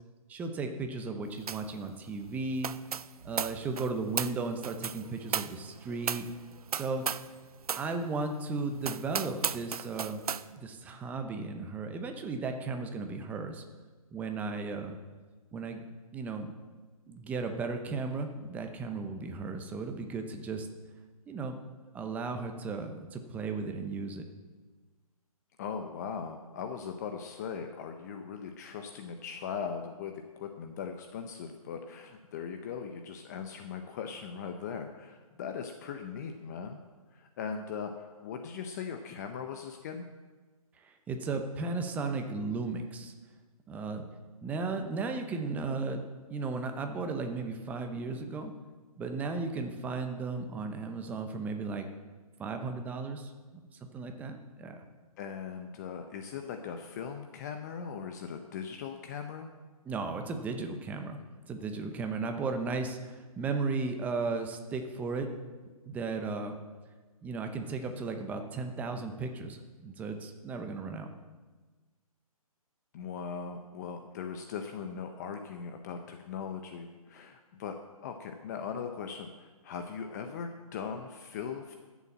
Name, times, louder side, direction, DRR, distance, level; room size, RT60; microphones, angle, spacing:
voice 1, 0.3-2.7 3.2-6.3 6.7-7.1 7.8-13.6 14.1-15.0 15.5-15.8 16.1-16.5 17.1-20.7 21.3-21.6 21.9-24.2 40.8-43.1 43.7-44.0 44.4-46.0 46.3-48.5 49.0-51.9 52.4-53.6 53.9-54.8 59.8-61.2 61.5-65.3 65.9-66.5 67.2-71.1, right 4 dB, 10° right, 5 dB, 0.7 m, -35 dB
sound 1, 1.5-1.7 2.0-7.3 7.6-7.9 8.3-8.4 8.8-10.4, right 7 dB, 75° right, 0.5 m, -35 dB
voice 2, 25.6-36.8 37.1-40.1 55.2-59.5 72.9-77.8 78.0-81.8, left 6 dB, 30° left, 5 dB, 0.7 m, -39 dB
13.0 x 7.2 x 7.3 m, 1.3 s
hypercardioid pair, 150°, 19 cm